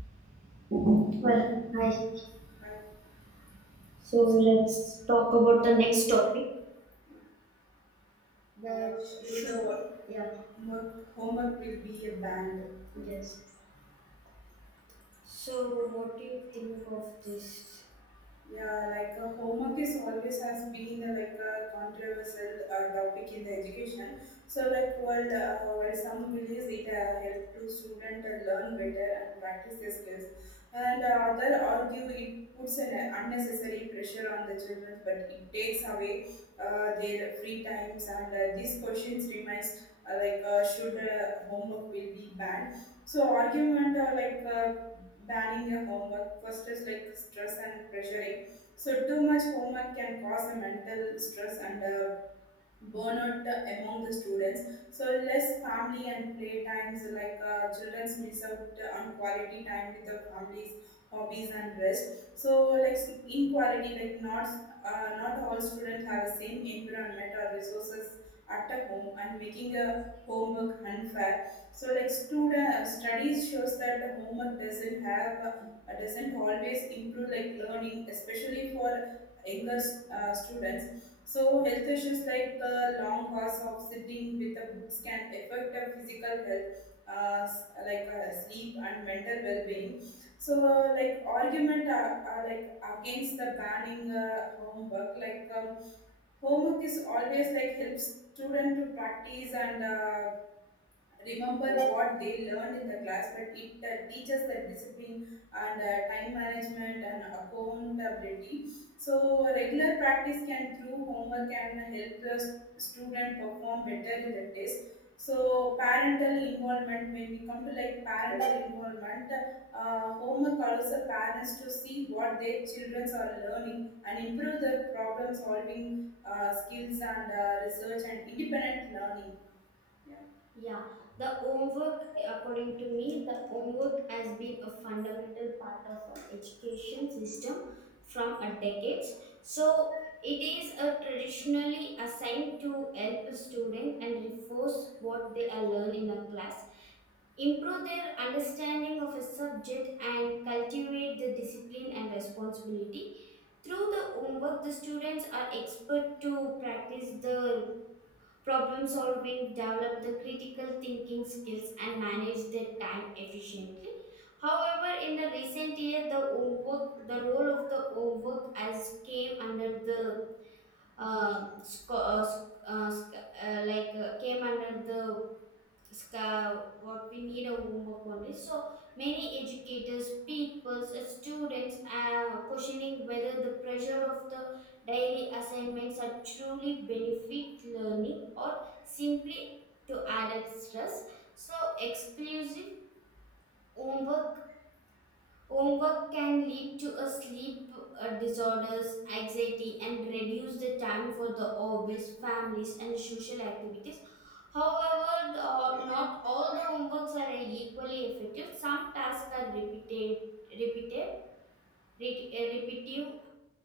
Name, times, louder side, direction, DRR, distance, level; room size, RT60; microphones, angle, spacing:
voice 1, 0.7-2.0 2.4-2.5 4.0-6.5 8.6-9.6 10.1-10.4 12.9-13.3 15.2-17.8 130.6-137.8 138.1-146.9 147.4-153.3 153.6-157.7 158.4-170.2 171.0-175.2 175.9-189.4 189.9-192.8 193.8-194.4 195.5-211.1 212.0-213.3, right 2 dB, 35° right, -3 dB, 0.4 m, -33 dB
voice 2, 8.6-9.8 10.6-10.8 11.1-12.6 12.9-13.1 18.5-24.1 24.5-29.5 29.8-30.2 30.7-32.3 32.5-36.2 36.6-39.7 40.0-42.7 43.1-44.7 45.2-46.9 47.3-48.3 48.8-52.1 52.8-54.6 55.0-60.6 61.1-62.0 62.4-64.5 64.8-68.0 68.5-69.9 70.3-71.3 71.8-75.5 75.9-79.0 79.4-80.8 81.3-86.6 87.1-89.9 90.4-92.5 92.8-95.7 96.4-98.1 98.4-100.3 101.2-105.1 105.5-108.6 109.1-112.4 112.8-114.7 115.2-119.4 119.7-123.8 124.0-125.9 126.2-129.3 130.1-130.2, equal, 20° left, -7 dB, 0.9 m, -33 dB
2.5 x 2.4 x 2.6 m, 0.85 s
head